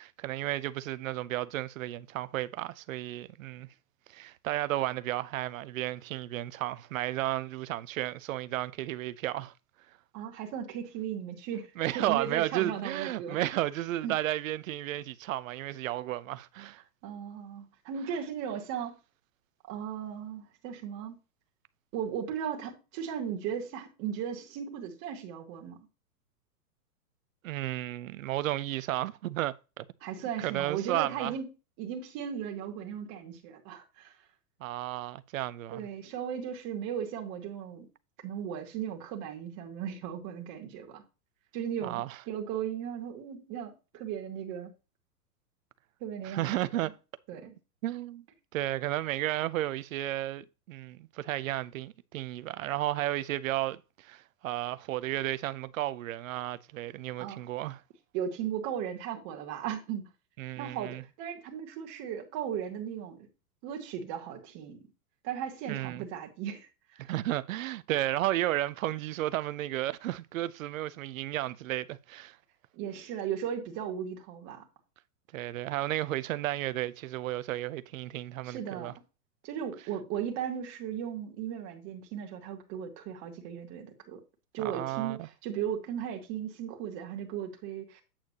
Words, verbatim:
可能因为就不是那种比较正式的演唱会吧，所以嗯，大家都玩的比较嗨嘛，一边听一边唱，买一张入场券送一张 K T V 票。啊，还送 K T V， 你们去？没有啊，没有，就是没有，就是大家一边听一边一起唱嘛，因为是摇滚嘛。哦，他们真的是那种像，呃，叫什么？我我不知道他，就像你觉得下，你觉得新裤子算是摇滚吗？嗯，某种意义上还算是吗？可能我觉得算吧。他已经已经偏离了摇滚那种感觉了。啊，这样子吧。对，稍微就是没有像我这种，可能我是那种刻板印象中的摇滚的感觉吧，就是那种啊，飙高音啊，他嗯，那样特别的那个，特别那样子。对，对，可能每个人会有一些嗯不太一样的定定义吧。然后还有一些比较呃火的乐队，像什么告五人啊之类的，你有没有听哦，过？有听过告五人太火了吧？他好多，嗯但是他们说是告五人的那种歌曲比较好听，但是他现场不嗯，咋地。对，然后也有人抨击说他们那个歌词没有什么营养之类的。也是了，有时候比较无厘头吧。对对，还有那个回春丹乐队，其实我有时候也会听一听他们的歌。是的，就是我我一般就是用音乐软件听的时候，他会给我推好几个乐队的歌。就我听，啊就比如我刚开始听新裤子，然后就给我推，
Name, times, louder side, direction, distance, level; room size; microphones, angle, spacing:
voice 1, 0.0-3.7 4.1-9.5 11.8-16.8 27.4-29.9 30.4-31.3 34.6-35.9 41.8-42.2 46.2-46.9 47.8-48.2 48.5-57.8 60.4-61.0 65.7-66.0 67.1-72.4 75.3-78.9 84.6-85.3, right 14 dB, 55° right, 0.8 m, -33 dB
voice 2, 10.1-11.7 11.9-13.4 14.0-14.2 17.0-19.0 19.7-21.2 21.9-25.8 30.0-31.4 31.8-34.2 35.7-37.9 38.2-41.0 41.5-44.7 46.0-46.9 47.3-47.6 57.2-57.4 58.1-60.0 60.6-63.3 63.6-64.9 65.2-67.1 72.7-74.6 78.4-78.9 79.4-84.2 84.5-88.0, right 8 dB, 40° right, 2.4 m, -36 dB
8.7 x 7.3 x 2.9 m
hypercardioid pair, 120°, 47 cm